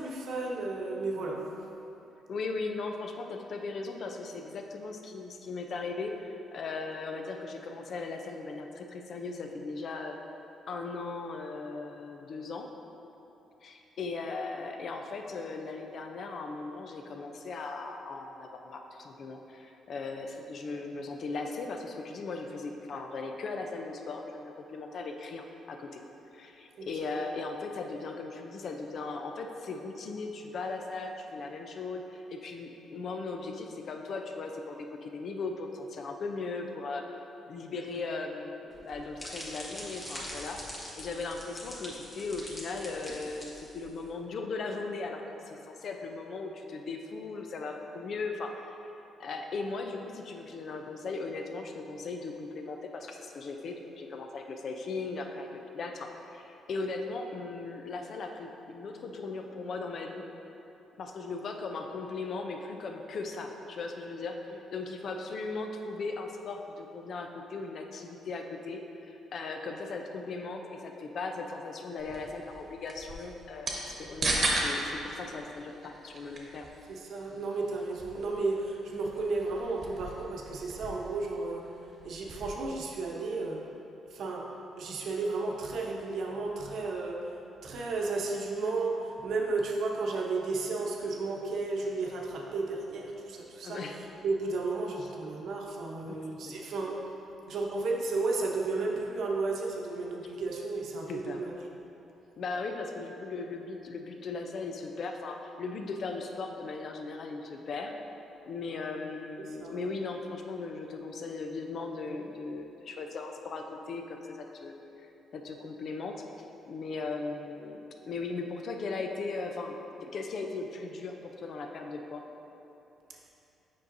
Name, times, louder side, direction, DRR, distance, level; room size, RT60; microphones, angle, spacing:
voice 1, 0.0-1.4 26.8-27.1 76.9-81.7 82.0-83.7 84.1-84.5 84.8-87.4 87.6-93.8 94.2-97.0 97.5-101.5 109.4-109.8, right 3 dB, 70° right, -1 dB, 0.8 m, -33 dB
voice 2, 1.1-1.5 2.3-10.2 10.7-12.7 13.6-26.0 26.3-48.8 49.2-60.3 61.0-76.7 93.6-94.0 96.1-96.5 101.1-101.4 102.4-108.0 108.5-122.2, left 3 dB, 60° left, 4 dB, 0.5 m, -38 dB
sound 1, 38.7-44.1, equal, 20° left, 1.3 m, -43 dB
sound 2, 72.0-82.7, right 2 dB, 45° right, 1.1 m, -37 dB
7.4 x 5.5 x 2.6 m, 2.9 s
cardioid pair, 90°, 0 cm